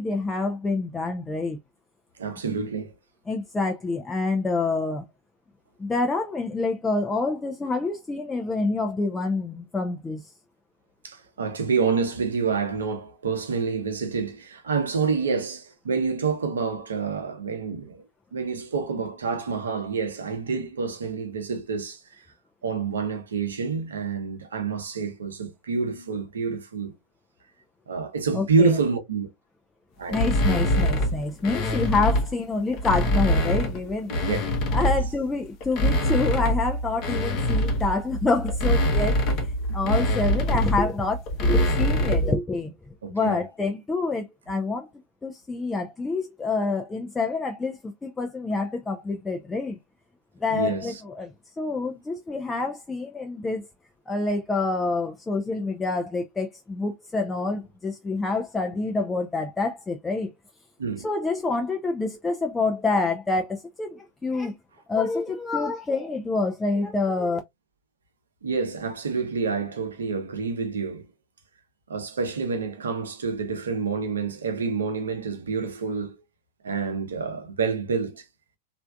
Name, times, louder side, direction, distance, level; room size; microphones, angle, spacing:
voice 1, 0.0-1.6 3.3-5.1 5.8-10.2 28.3-28.7 30.1-34.1 34.7-42.7 43.1-44.9 45.2-49.8 50.4-53.7 54.1-60.3 61.0-64.5 64.9-67.4, left 3 dB, 10° left, 0.4 m, -27 dB
voice 2, 2.2-2.9 11.0-18.0 18.3-22.3 22.6-27.0 27.9-29.3 30.0-30.2 34.1-34.4 34.8-35.0 39.8-40.0 43.0-43.4 50.5-51.0 60.8-61.1 68.4-71.1 71.9-76.2 76.6-78.2, right 5 dB, 70° right, 0.8 m, -28 dB
sound 1, 30.1-32.3 32.7-35.1 35.6-42.4, equal, 40° left, 0.8 m, -24 dB
3.2 x 2.5 x 2.2 m
figure-of-eight pair, 90°, 0 cm